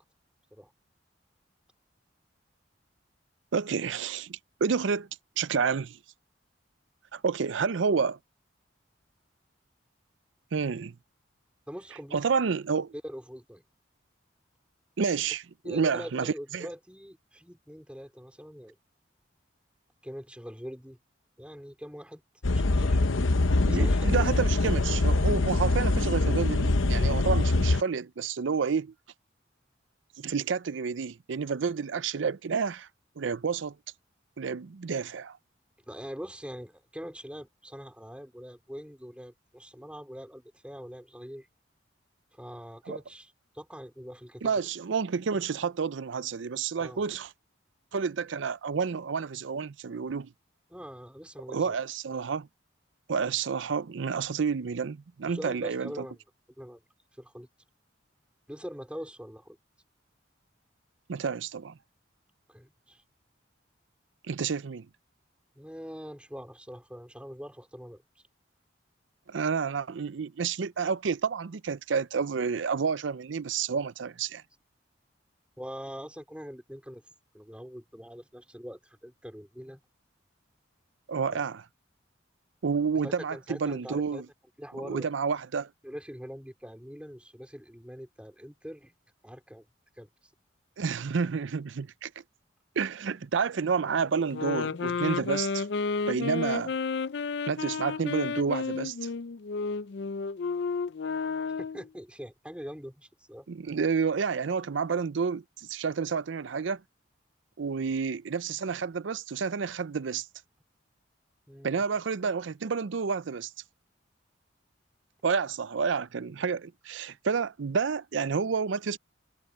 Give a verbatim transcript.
بصراحه. اوكي دخلت بشكل عام. اوكي هل هو امم ده موست كومبليت طبعا هو بلاير اوف اول تايم ماشي ما, ما في دلوقتي في اتنين تلاتة مثلا يعني كيميتش فالفيردي يعني كم واحد ده حتى مش كيميتش هو هو حرفيا مفيش غير فالفيردي يعني هو طبعا مش مش خليت بس اللي هو ايه في الكاتيجوري دي لان فالفيردي الاكشن لعب جناح ولعب وسط ولعب دافع. لا يعني بص يعني كيميتش لعب صانع العاب ولعب وينج ولعب نص ملعب ولعب قلب دفاع ولعب ظهير فكيميتش اتوقع يبقى في الكاتيجوري ماشي ممكن كيميتش يتحط برضه في المحادثه دي بس لايك وود خالد ده كان اون اون في اون فبيقولوا اه لسه رائع الصراحه رائع الصراحه من اساطير الميلان امتع اللعيبه اللي قبل ما في خالد لوثر ماتاوس ولا خالد ماتاوس طبعا. اوكي انت شايف مين؟ آه مش بعرف صراحه مش عارف مش بعرف اختار مين. انا انا مش م... اوكي طبعا دي كانت كانت افوار شويه مني بس هو ماتاوس يعني واصلا كلهم الاثنين كانوا كانوا بيلعبوا ضد بعض في نفس الوقت في الانتر والميلان رائع وده مع بالون دور وده مع واحده الثلاثي الهولندي بتاع الميلان والثلاثي الالماني بتاع الانتر عركه كابتس. انت عارف ان هو معاه بالون دور واثنين ذا بيست بينما ناتريس معاه اثنين بالون دور واحده بيست حاجه جامده مش الصراحه يعني هو كان معاه بالون دور في شهر سبعة وثمانين ولا حاجه ونفس السنه خد ذا بيست وسنه ثانيه خد ذا بيست بينما بقى خالد بقى واخد اثنين بالون دور واحده بيست. رائع صح رائع كان حاجه فعلا ده يعني هو وماتيوس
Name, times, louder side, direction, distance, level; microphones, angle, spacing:
voice 1, 3.5-5.1 5.4-6.0 7.1-8.2 10.5-10.9 12.1-12.9 15.0-16.7 23.7-28.9 30.2-32.9 33.2-33.7 34.4-35.4 42.9-43.0 44.4-47.3 47.9-50.3 51.5-52.5 53.1-55.9 61.1-61.7 64.3-64.9 69.3-74.4 81.1-81.6 82.6-84.3 84.8-85.7 90.8-92.1 92.8-95.7 96.1-96.7 97.5-99.1 103.5-106.8 107.6-110.3 111.6-113.5 115.2-119.0, right 5 dB, 75° right, 0.5 m, -29 dB
voice 2, 11.7-12.2 12.9-13.6 15.6-18.7 20.0-21.0 21.4-22.2 22.5-23.0 23.7-24.5 35.9-41.5 42.3-44.7 46.8-47.0 50.7-51.8 55.2-56.2 56.6-56.8 57.2-57.5 58.5-59.6 62.5-63.0 65.5-68.0 75.6-77.0 77.3-79.8 81.3-81.4 83.0-84.2 84.6-85.1 85.8-88.9 89.2-89.7 89.9-90.1 101.6-103.5 111.5-111.8, equal, 5° right, 4.3 m, -43 dB
sound 1, 22.4-27.8, left 2 dB, 85° left, 0.9 m, -24 dB
sound 2, 94.3-101.9, left 4 dB, 60° left, 0.4 m, -32 dB
head